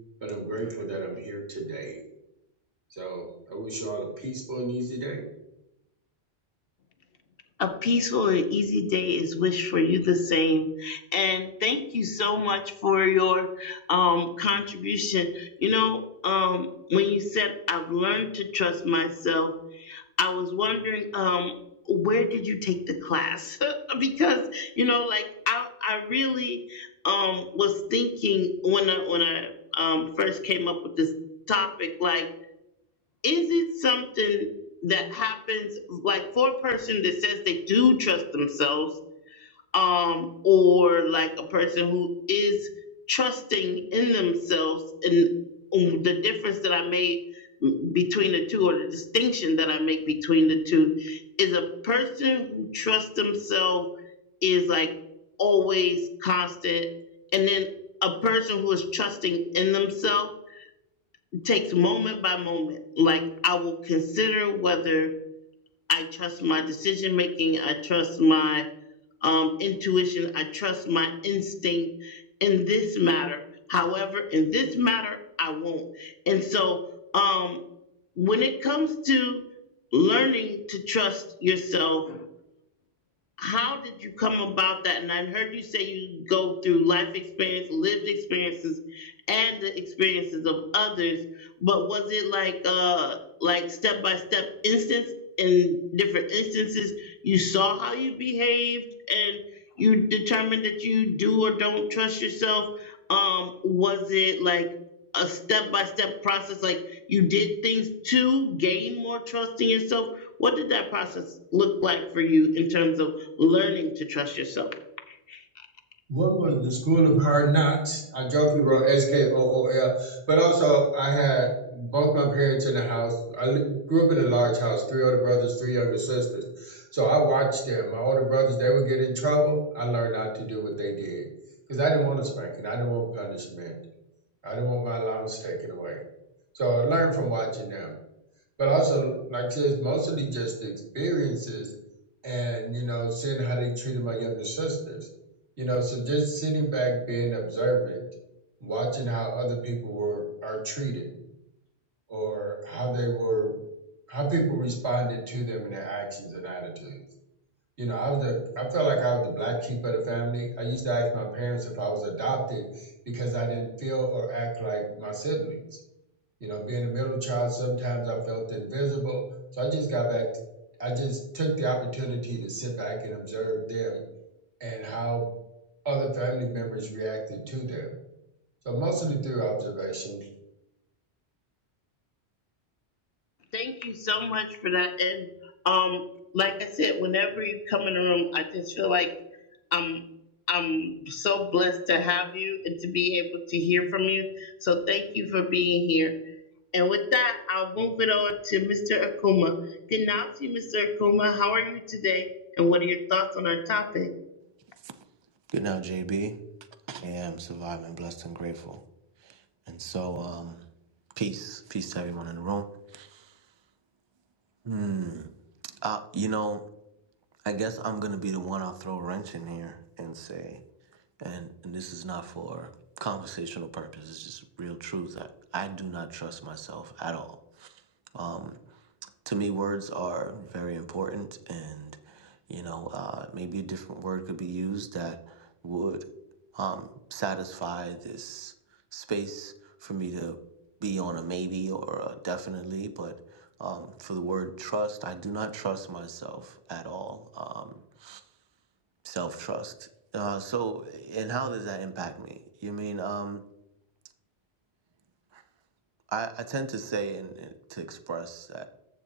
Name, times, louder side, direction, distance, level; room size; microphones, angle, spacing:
voice 1, 0.2-2.0 3.0-5.2 116.1-131.3 131.7-133.7 134.4-136.0 136.5-137.9 138.6-141.7 142.2-145.0 145.6-148.0 148.6-151.1 152.1-153.6 154.1-157.0 157.8-165.6 166.4-169.2 169.6-170.3 170.8-174.0 174.6-175.3 175.8-177.9 178.7-180.2, right 2 dB, 75° right, 2.7 m, -26 dB
voice 2, 7.6-21.5 21.9-31.1 31.5-32.3 33.2-34.5 34.8-38.9 39.3-39.5 39.7-42.7 43.1-45.3 45.7-53.9 54.4-54.9 55.4-56.9 57.3-57.7 58.0-60.7 61.4-65.1 65.9-68.7 69.2-73.4 73.7-76.8 77.1-77.6 78.2-79.4 79.9-82.3 83.4-95.1 95.4-99.4 99.8-104.7 105.1-111.2 111.5-114.7 115.1-115.4 183.5-185.3 185.6-186.0 186.3-189.1 189.7-190.0 190.5-196.1 196.7-199.5 199.9-202.3 202.6-204.1, left 4 dB, 60° left, 1.1 m, -25 dB
voice 3, 205.5-206.4 206.9-208.8 209.2-210.7 211.2-213.4 214.6-215.3 215.6-216.6 217.4-220.6 221.2-222.7 223.0-225.3 225.5-227.8 228.1-236.0 236.5-238.5 238.9-240.4 240.8-247.7 248.0-248.2 249.0-249.9 250.1-253.4 255.3-255.4 256.1-258.7, right 4 dB, 40° right, 0.4 m, -34 dB
14.0 x 7.0 x 2.9 m
omnidirectional pair, 1.1 m